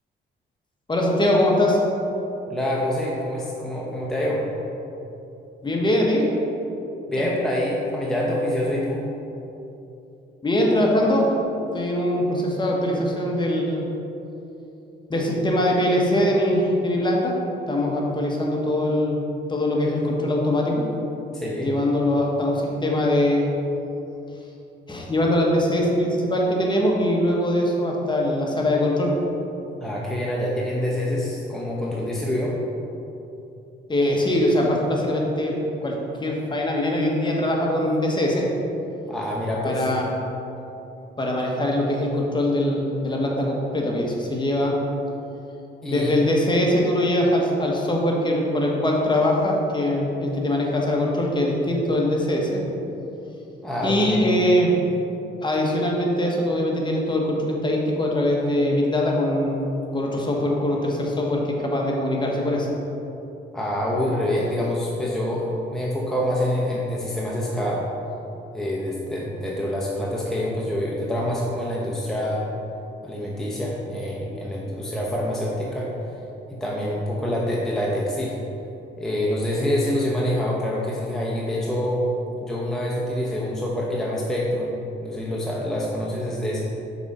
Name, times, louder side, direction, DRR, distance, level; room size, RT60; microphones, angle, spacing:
voice 1, 0.9-1.8 5.6-6.3 7.2-7.3 10.4-11.4 11.7-13.9 15.1-17.4 17.7-19.2 19.5-20.9 21.6-23.5 24.9-29.1 33.9-38.5 39.6-40.1 41.2-44.8 45.9-52.6 53.8-54.7 55.4-59.6 59.9-62.7, left 1 dB, 25° left, -2 dB, 1.2 m, -22 dB
voice 2, 2.5-4.4 7.1-9.0 21.3-21.7 29.8-32.5 39.1-39.8 45.8-46.1 53.6-54.2 63.5-67.8 68.5-72.5 73.0-75.9 76.5-78.4 79.0-82.0 82.4-84.7 85.0-86.6, left 1 dB, ahead, -5 dB, 0.8 m, -26 dB
6.0 x 4.2 x 5.4 m, 2.9 s
cardioid pair, 90°, 20 cm